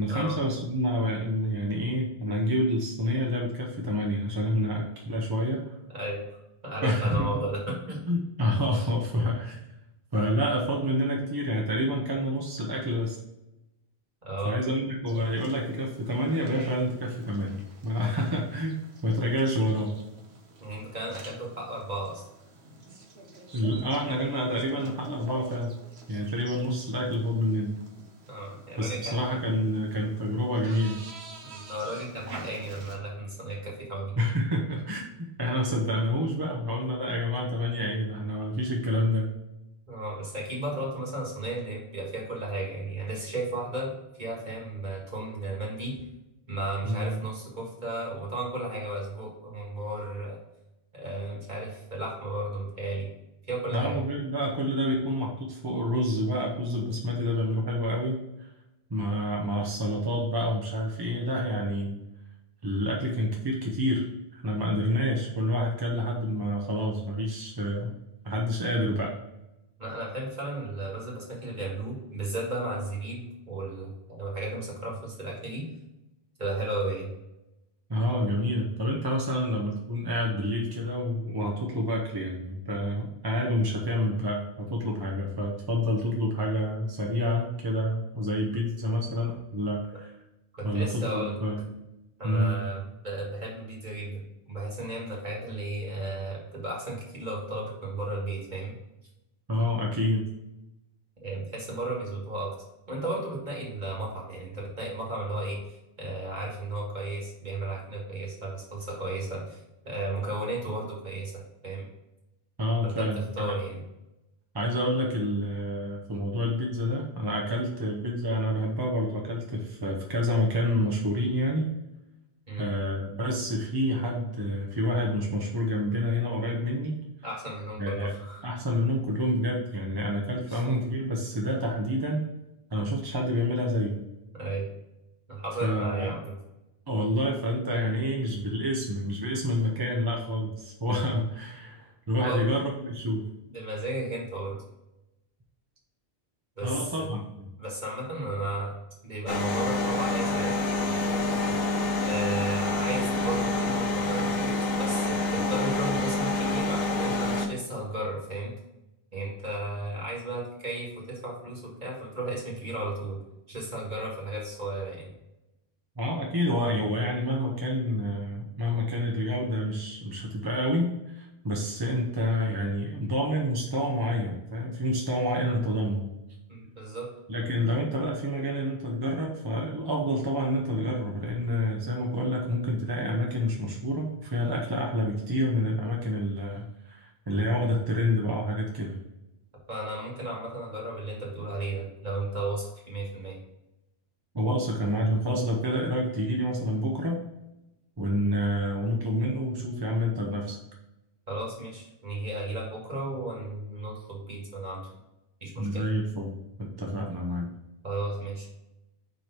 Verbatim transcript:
خمسة بس قلنا يعني إيه، أنا هنجيب الصينية اللي هي بتكفي تمانية عشان إحنا أكلها شوية. ايوه، عارف انا الموضوع ده. آه، ف... فلا فاض مننا كتير يعني، تقريبا كان نص الأكل بس. اه. فعايز أقول لك هو يقول لك تكفي تمانية، وهي فعلا تكفي تمانية. ما, ما تراجعش وراه. أمم، كان اكلته بحق اربعة اصلا. اه احنا كنا تقريبا لحقنا أربعة فعلا، يعني تقريبا نص الأكل فاض مننا. اه، يعني بس الراجل كان بصراحة كان كانت تجربة جميلة. اه الراجل كان حقاني لما قال لك ان الصينية تكفي تمانية. احنا ما صدقناهوش بقى، احنا قلنا لا يا جماعة تمانية ايه ده، احنا ما فيش الكلام ده. اه بس اكيد بقى طلبت مثلا الصينية اللي بيبقى فيها كل حاجة، يعني انا لسه شايف واحدة فيها فاهم توم مندي مع مش عارف نص كفتة، وطبعا كل حاجة بقى سجق ممبار، آه مش عارف لحمة برضه متهيألي فيها كل اه حاجة. وغير بقى كل ده بيكون محطوط فوق الرز بقى، الرز البسمتي ده بيعملوه حلو قوي، مع مع السلطات بقى ومش عارف ايه ده يعني. الأكل كان كتير كتير، احنا ما قدرناش، كل واحد كان لحد ما خلاص مفيش، محدش قادر بقى. لا أنا بحب فعلا الرز البسمتي اللي بيعملوه بالذات بقى مع الزبيب وال- والحاجات المسكرة في وسط الأكل دي، تبقى حلوة أوي يعني. اه جميل. طب انت مثلا لما تكون قاعد بالليل كده و- وهتطلب اكل، يعني انت قاعد ومش هتعمل بقى هتطلب حاجة، فتفضل تطلب حاجة سريعة كده زي البيتزا مثلا، ولا كنت ولا لسه أقول تطلب؟ مم. أنا ب- بحب البيتزا جدا، وبحس إن هي من الحاجات اللي آه، بتبقى أحسن كتير لو اتطلبت من بره البيت فاهم. اه اكيد. يعني بتحس بره بيظبطوها اكتر، وانت برضو بتنقي المطعم، يعني انت بتنقي المطعم اللي هو ايه، آه عارف ان هو كويس، بيعمل عجينه كويسه، صلصه كويسه، آه مكوناته برضو كويسه فاهم. اه فانت فعلا. بتختار يعني. عايز اقول لك ال- في موضوع البيتزا ده، انا اكلت بيتزا انا بحبها برضو، اكلت في في كذا مكان مشهورين يعني. مم. آه بس في حد، في واحد مش مشهور جنبنا هنا قريب مني، احسن منهم كلهم. آه احسن منهم كلهم بجد يعني. انا اكلت في اماكن كتير بس ده تحديدا انا ما شفتش حد بيعملها زيه. اي، ف حصلت معايا عامه. والله فانت يعني ايه، مش بالاسم، مش باسم المكان، لا خالص. هو الواحد هو يجرب ويشوف. بمزاجك انت برضو. اه بس طبعا. بس عامه انا بيبقى الموضوع ده صعب عليا ساعات. آه عايز برضه تطلب من مطاعم كتير، بس بتضطر برضه تصرف كتير عشان انت مش لسه هتجرب فاهم. يعني انت عايز بقى تتكيف وتدفع فلوس وبتاع، فبتروح الاسم الكبير على طول، مش لسه هتجرب في الحاجات الصغيرة يعني. اه اكيد. هو هو يعني مهما كان، آه، مهما كانت الجودة مش مش هتبقى قوي، بس انت يعني ضامن مستوى معين، فاهم، في مستوى معين انت ضامنه. بالظبط. لكن لو انت بقى في مجال ان انت تجرب، فالافضل طبعا ان انت تجرب، لان زي ما بقول لك ممكن تلاقي اماكن مش مشهورة وفيها الاكل احلى بكتير من الاماكن ال- اللي هي واخدة الترند بقى وحاجات كده. فانا ممكن عامة اجرب اللي انت بتقول عليه ده لو انت واثق فيه مية في المية. وواثق يا معلم. خلاص لو كده ايه رايك تيجي لي مثلا بكرة ون... ونطلب منه ونشوف يا عم انت بنفسك. خلاص ماشي، نيجي اجيلك بكرة ونطلب بيتزا من عنده، مفيش زي مشكلة. الفل، اتفقنا معاك. خلاص ماشي.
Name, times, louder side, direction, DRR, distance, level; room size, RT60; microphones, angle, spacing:
voice 1, 0.0-5.7 6.8-7.3 7.9-9.6 10.1-13.2 14.4-19.9 23.5-25.7 26.1-27.7 28.8-31.0 34.2-35.1 35.4-39.3 46.8-47.2 53.7-58.5 58.9-61.9 62.6-67.9 68.2-69.1 77.9-90.1 90.6-91.7 92.2-92.6 99.5-100.2 112.6-113.5 114.5-121.7 122.6-127.0 127.8-128.1 128.4-132.2 132.7-134.0 135.6-136.2 136.9-143.3 146.6-147.5 166.0-176.1 177.3-189.0 194.3-197.2 198.0-200.6 205.6-207.5, equal, 25° right, -1 dB, 0.8 m, -28 dB
voice 2, 5.9-6.2 6.6-8.0 8.7-8.9 14.2-14.6 20.6-22.2 28.3-29.2 31.4-34.1 39.9-45.9 46.5-50.4 50.9-53.1 53.5-54.0 69.8-75.7 76.4-77.1 90.5-91.4 92.2-98.7 101.2-102.5 102.9-111.9 112.8-113.1 113.4-113.8 122.5-122.7 127.2-128.5 130.5-130.6 134.4-134.7 135.3-136.3 142.2-142.5 143.5-144.6 146.6-147.1 147.6-148.7 149.0-150.5 150.8-151.6 152.0-158.5 159.1-163.2 163.5-165.1 176.5-177.1 189.7-193.4 201.3-204.8 205.4-205.8 207.8-208.5, right 2 dB, 45° right, -3 dB, 2.0 m, -34 dB
sound 1, 15.1-33.0, right 3 dB, 80° right, 1.2 m, -47 dB
sound 2, 149.3-157.5, left 2 dB, 65° left, 1.0 m, -27 dB
5.0 x 4.5 x 4.5 m, 0.92 s
omnidirectional pair, 1.1 m